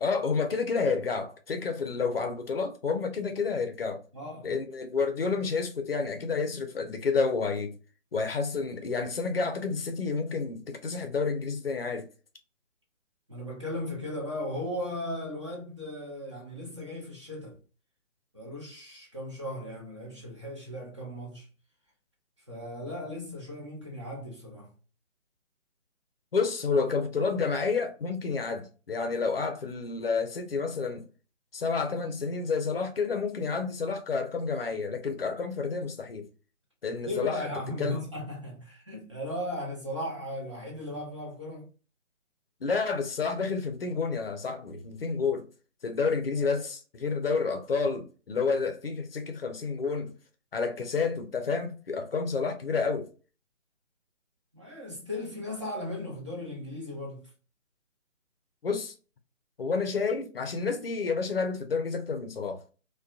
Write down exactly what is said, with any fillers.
اه هما كده كده هيرجعوا، الفكره في لو على البطولات هما كده كده هيرجعوا. اه لان جوارديولا مش هيسكت يعني، اكيد هيصرف قد كده وهي وهيحسن يعني. السنه الجايه اعتقد السيتي ممكن تكتسح الدوري الانجليزي تاني عادي. ما انا بتكلم في كده بقى، وهو الواد آه، يعني لسه جاي في الشتاء، بقالوش كام شهر يعني، ما لعبش الحقش، لعب كام ماتش، فلا لسه شويه ممكن يعدي بصراحه. بص هو كبطولات جماعيه ممكن يعدي يعني، لو قعد في السيتي مثلا سبع ثمان سنين زي صلاح كده ممكن يعدي صلاح كارقام جماعيه، لكن كارقام فرديه مستحيل. لان ليه كده صلاح يا انت عم؟ بتتكلم. يا راجل، يعني صلاح الوحيد اللي بقى بيلعب كوره. لا بس صلاح داخل في مئتين جون يا صاحبي، في مئتين جون في الدوري الانجليزي بس، غير دوري الابطال اللي هو فيه سكه خمسين جون على الكاسات وانت فاهم، في ارقام صلاح كبيره قوي. ما ستيل في ناس اعلى منه في الدوري الانجليزي برضه. بص هو انا شايف عشان الناس دي يا باشا لعبت في الدوري الانجليزي اكتر من صلاح،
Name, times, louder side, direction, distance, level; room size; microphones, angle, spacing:
voice 1, 0.0-4.0 4.4-7.8 8.1-12.1 26.3-31.1 31.5-36.3 36.8-37.5 37.8-38.0 42.6-45.5 45.8-50.1 50.5-53.1 58.6-58.9 59.6-62.6, left 4 dB, 50° left, 0.5 m, -30 dB
voice 2, 4.1-4.5 13.3-17.6 18.3-21.5 22.5-24.7 37.0-41.7 54.5-57.3, left 1 dB, 25° right, 0.6 m, -37 dB
2.6 x 2.2 x 2.3 m
hypercardioid pair, 165°, 38 cm